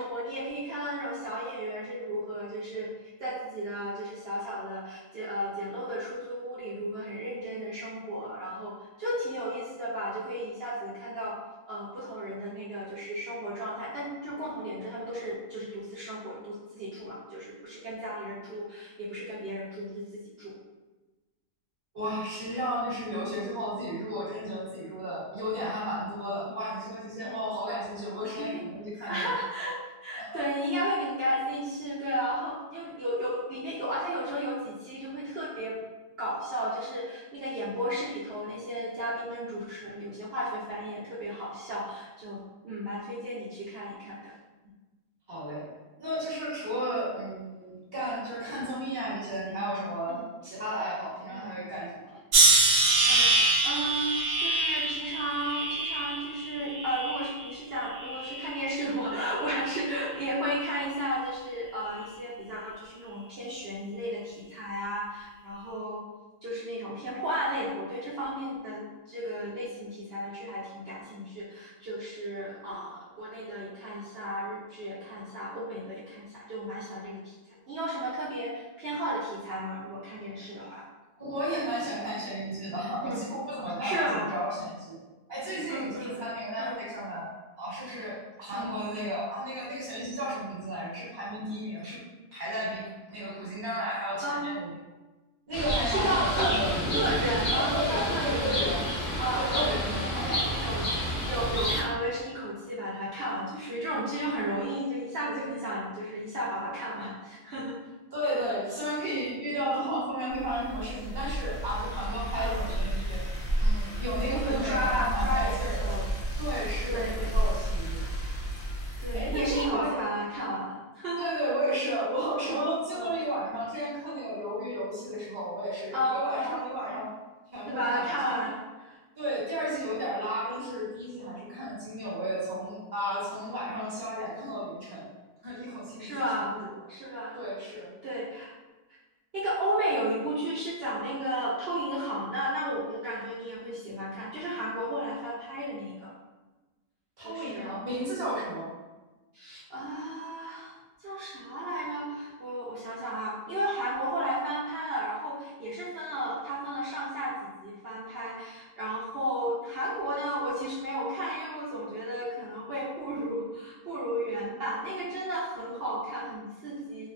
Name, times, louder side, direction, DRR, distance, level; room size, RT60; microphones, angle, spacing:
voice 1, 0.0-2.9 3.2-8.7 9.0-11.4 11.7-20.6 26.5-26.6 27.2-27.5 28.3-28.5 29.1-35.7 36.2-44.3 48.0-48.2 50.1-50.2 51.3-51.5 53.0-53.3 53.6-66.0 66.4-77.3 77.7-80.8 83.0-83.2 83.8-84.3 85.7-86.2 86.6-86.8 88.5-88.7 94.2-94.5 95.8-96.6 96.9-98.6 99.2-99.7 99.9-107.8 112.4-112.6 114.3-116.1 116.9-117.3 119.0-121.3 122.4-122.6 122.9-123.1 125.9-126.6 127.7-129.0 136.0-136.5 136.9-137.4 138.0-138.5 139.3-146.1 147.2-147.8 149.3-150.7 151.0-157.4 157.6-167.1, equal, 60° right, -9 dB, 0.8 m, -33 dB
voice 2, 21.9-29.3 30.1-30.4 45.3-45.6 46.0-52.2 81.2-85.0 85.3-87.3 87.6-92.0 92.3-94.7 95.5-96.8 97.5-98.9 99.3-100.5 108.1-113.2 113.6-115.9 116.4-118.0 119.1-119.9 121.2-127.1 127.5-128.5 129.2-135.0 135.4-136.7 137.3-137.9 147.2-148.7, equal, 20° right, -8 dB, 0.8 m, -33 dB
sound 1, 52.3-57.5 57.9-58.6 59.3-59.6, right 2 dB, 85° right, 1.0 m, -25 dB
Bird, 95.5-101.8, equal, 90° left, 1.0 m, -30 dB
sound 2, 110.3-119.7, right 1 dB, 60° left, 0.6 m, -31 dB
2.7 x 2.1 x 2.5 m, 1.1 s
omnidirectional pair, 1.2 m